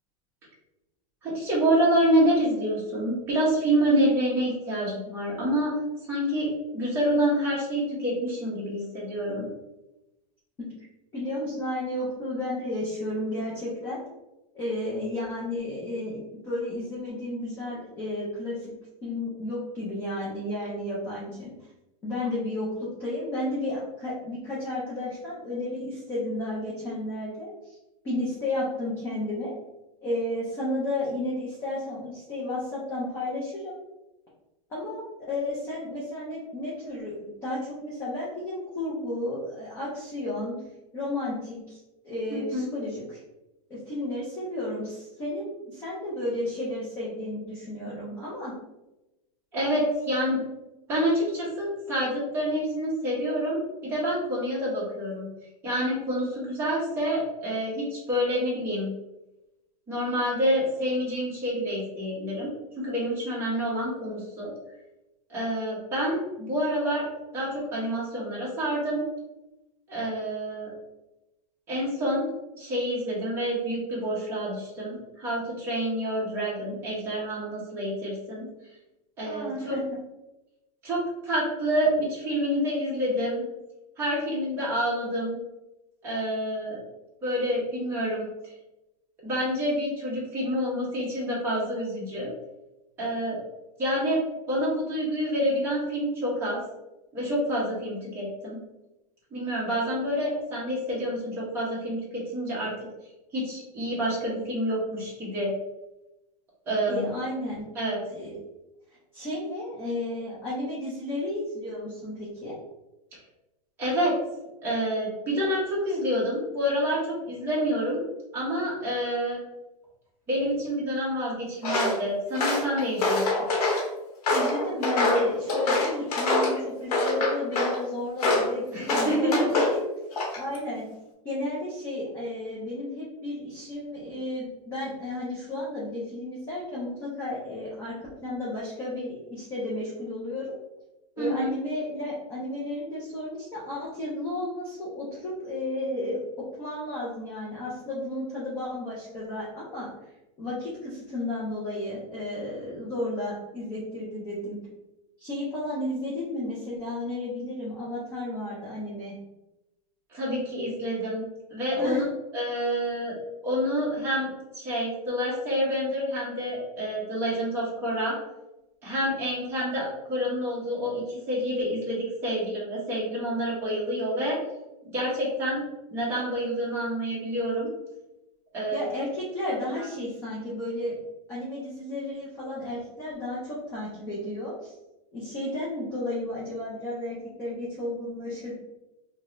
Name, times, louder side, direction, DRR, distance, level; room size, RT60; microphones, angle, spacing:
voice 1, 1.2-5.7 6.1-9.4 42.3-42.7 49.5-50.4 50.9-55.3 55.6-58.9 59.9-64.5 65.3-67.1 67.3-69.0 69.9-70.7 71.7-72.3 72.6-78.5 79.2-79.8 80.8-83.5 84.0-85.4 86.0-86.8 87.2-88.5 89.2-92.3 93.0-93.4 93.8-96.6 97.1-98.6 99.3-102.7 103.3-105.5 106.7-107.1 107.7-108.0 113.8-114.2 114.6-118.0 118.3-119.4 120.3-123.4 128.7-129.5 141.2-141.5 160.1-162.0 162.3-163.2 163.4-168.2 168.8-174.4 174.8-175.6 175.9-177.7 178.5-178.9 179.8-179.9, equal, 10° right, -6 dB, 0.8 m, -28 dB
voice 2, 11.1-14.0 14.5-18.7 19.0-21.5 22.0-27.8 28.0-29.6 30.0-33.8 34.7-40.6 40.9-41.8 42.0-43.2 43.7-48.5 79.3-79.8 106.9-107.6 108.1-108.4 109.1-112.6 124.3-129.9 130.4-130.8 131.2-140.5 141.2-149.9 150.4-154.6 155.2-159.1 161.8-162.0 178.7-181.0 181.3-184.7 185.1-188.5, left 1 dB, 10° left, -7 dB, 0.4 m, -33 dB
Walk footsteps, 121.6-122.0 122.3-123.8 124.3-126.6 126.9-127.8 128.2-128.5 128.9-129.8 130.1-130.6, left 2 dB, 90° left, 0.9 m, -25 dB
4.5 x 2.0 x 2.5 m, 0.96 s
supercardioid pair, 175°, 19 cm